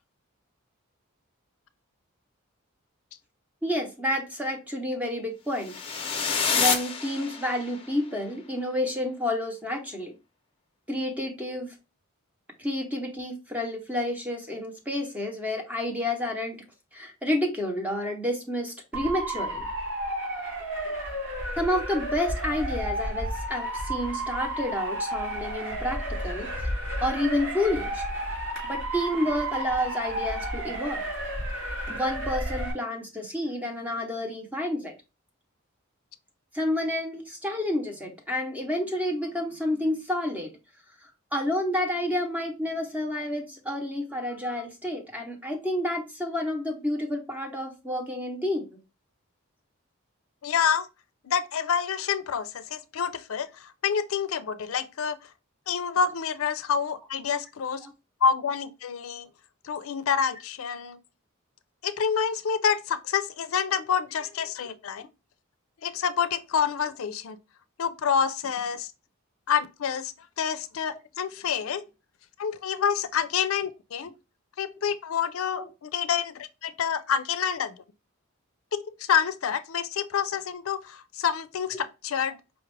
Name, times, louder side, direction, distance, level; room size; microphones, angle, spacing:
voice 1, 3.6-5.7 6.5-10.1 10.9-11.7 12.6-16.6 16.9-19.7 21.6-26.5 27.0-28.0 28.6-31.1 31.9-34.9 36.5-40.5 41.3-48.7 57.8-57.9 72.8-72.9 75.5-75.7, left 1 dB, 5° right, 0.7 m, -29 dB
sound 1, 5.6-7.8, left 6 dB, 25° left, 0.6 m, -28 dB
Motor vehicle (road) / Siren, 18.9-32.7, right 1 dB, 60° right, 2.6 m, -32 dB
voice 2, 50.4-50.9 51.2-55.2 55.7-57.9 58.2-59.3 59.6-61.0 61.8-65.1 65.8-67.4 67.8-68.9 69.5-71.8 72.4-74.1 74.6-77.8 78.7-82.4, left 7 dB, 70° left, 0.4 m, -28 dB
5.1 x 2.3 x 3.2 m
head